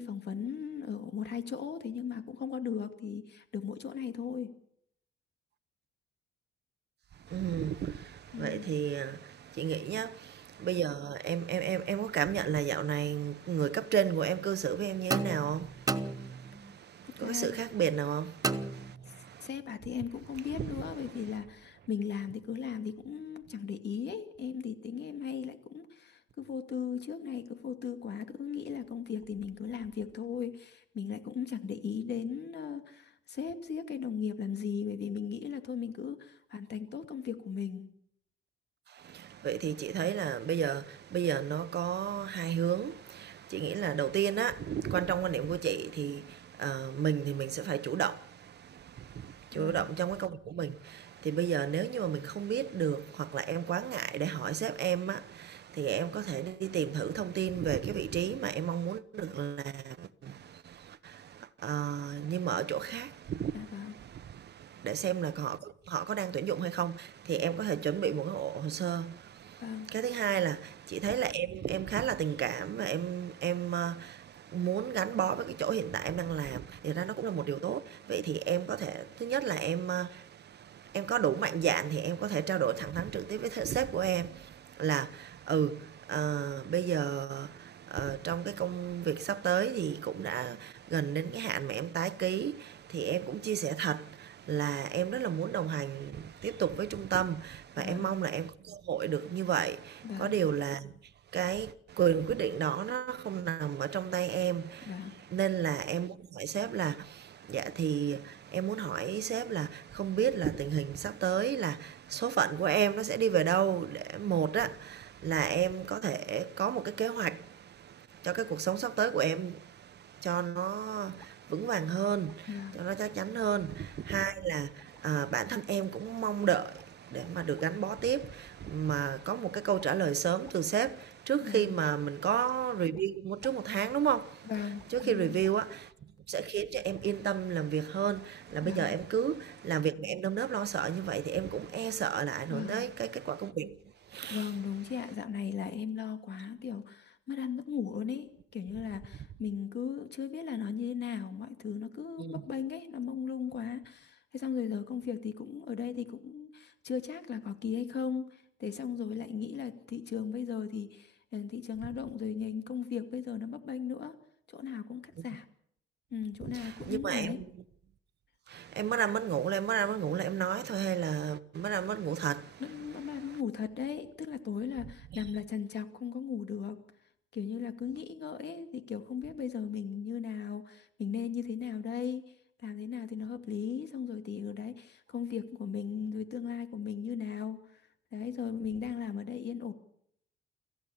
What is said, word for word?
phỏng vấn ở một hai chỗ, thế nhưng mà cũng không có được, thì được mỗi chỗ này thôi. Ừ. Vậy thì chị nghĩ nhá, bây giờ em em em em có cảm nhận là dạo này người cấp trên của em cư xử với em như thế nào không? Có cái sự khác biệt nào không? Sếp à thì em cũng không biết nữa, bởi vì là mình làm thì cứ làm thì cũng chẳng để ý ấy. Em thì tính em hay lại cũng cứ vô tư, trước này cứ vô tư quá, cứ nghĩ là công việc thì mình cứ làm việc thôi, mình lại cũng chẳng để ý đến uh, sếp giết cái đồng nghiệp làm gì, bởi vì mình nghĩ là thôi mình cứ hoàn thành tốt công việc của mình. Vậy thì chị thấy là bây giờ bây giờ nó có hai hướng. Chị nghĩ là đầu tiên á, quan trong quan điểm của chị thì ờ, mình thì mình sẽ phải chủ động, chủ động trong cái công việc của mình. Thì bây giờ nếu như mà mình không biết được hoặc là em quá ngại để hỏi sếp em á, thì em có thể đi tìm thử thông tin về cái vị trí mà em mong muốn được làm, ờ, nhưng mà ở chỗ khác, Dạ vâng. để xem là họ họ có đang tuyển dụng hay không, thì em có thể chuẩn bị một cái bộ hồ sơ. Vâng. Cái thứ hai là chị thấy là em em khá là tình cảm và em em ờ, muốn gắn bó với cái chỗ hiện tại em đang làm, thì ra nó cũng là một điều tốt. Vậy thì em có thể, thứ nhất là em ờ, em có đủ mạnh dạn thì em có thể trao đổi thẳng thắn trực tiếp với sếp của em là ừ ờ, bây giờ ờ, trong cái công việc sắp tới thì cũng đã gần đến cái hạn mà em tái ký, thì em cũng chia sẻ thật là em rất là muốn đồng hành tiếp tục với trung tâm và em Vâng. mong là em có cơ hội được như vậy. Có Vâng. điều là cái quyền quyết định đó nó không nằm ở trong tay em, Vâng. nên là em muốn hỏi sếp là dạ thì em muốn hỏi sếp là không biết là tình hình sắp tới là số phận của em nó sẽ đi về đâu, để một á là em có thể có một cái kế hoạch cho cái cuộc sống sắp tới của em cho nó vững vàng hơn, Vâng. cho nó chắc chắn hơn. Hai là à, bản thân em cũng mong đợi để mà được gắn bó tiếp, mà có một cái câu trả lời sớm từ sếp trước khi Vâng. mà mình có review một trước một tháng, đúng không? Vâng. Trước khi review á sẽ khiến cho em yên tâm làm việc hơn. Là bây giờ Vâng. em cứ làm việc mà em nơm nớp lo sợ như vậy thì em cũng e sợ là ảnh hưởng Vâng. tới cái kết quả công việc. Vâng, đúng chị ạ. Dạo này là em lo quá, kiểu mất ăn mất ngủ luôn ấy. Kiểu như là mình cứ chưa biết là nó như thế nào, mọi thứ nó cứ bấp Ừ. bênh ấy, nó mông lung quá. Thế xong rồi giờ công việc thì cũng ở đây thì cũng chưa chắc là có ký hay không. Thế xong rồi lại nghĩ là thị trường bây giờ thì ờ, thị trường lao động rồi ngành công việc bây giờ nó bấp bênh nữa, chỗ nào cũng cắt giảm, ừ, chỗ nào Nhưng cũng mà em ấy. em mất ăn mất ngủ là em mất ăn mất ngủ là em nói thôi hay là mất ăn mất ngủ thật? Mất mất ăn ngủ thật đấy, tức là tối là nằm là trằn trọc không có ngủ được, kiểu như là cứ nghĩ ngợi ấy, thì kiểu không biết bây giờ mình như nào, mình nên như thế nào đây, làm thế nào thì nó hợp lý, xong rồi thì ở đấy công việc của mình rồi tương lai của mình như nào, đấy rồi mình đang làm ở đây yên ổn.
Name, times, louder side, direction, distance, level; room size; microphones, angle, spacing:
voice 1, 0.0-4.5 8.3-8.7 17.2-17.5 19.4-37.9 49.5-49.9 63.5-64.0 69.6-70.0 97.8-98.1 100.0-100.4 104.9-105.1 122.5-122.8 131.4-131.7 134.5-135.4 138.6-139.0 142.5-142.9 144.3-164.1 164.5-165.4 166.1-167.4 172.6-176.8 177.3-182.3 182.6-187.7 188.1-189.7, left 7 dB, 55° left, 2.5 m, -37 dB
voice 2, 7.2-19.5 20.5-20.9 38.9-100.9 101.3-134.5 134.9-135.9 136.3-143.8 144.1-144.5 152.2-152.4 165.2-165.3 166.4-167.4 168.5-172.6 173.1-173.4 175.1-175.2, right 9 dB, 55° right, 1.1 m, -32 dB
sound 1, 15.1-16.7 18.4-19.4, right 3 dB, 20° right, 1.0 m, -34 dB
sound 2, 121.1-121.3 121.6-121.7 122.1-122.4 122.9-123.1 123.4-123.6 123.9-124.0 124.3-125.1 125.5-126.2 126.7-126.9 127.2-127.7 128.2-128.3 128.6-130.0 130.2-130.6 130.9-131.2 131.5-131.6 132.0-132.5 132.9-133.6 133.9-134.2 134.6-135.6 135.9-136.2 136.8-137.1 138.0-139.2 139.5-139.6, left 2 dB, 15° left, 2.5 m, -57 dB
26.0 x 15.0 x 7.3 m
cardioid pair, 90°, 20 cm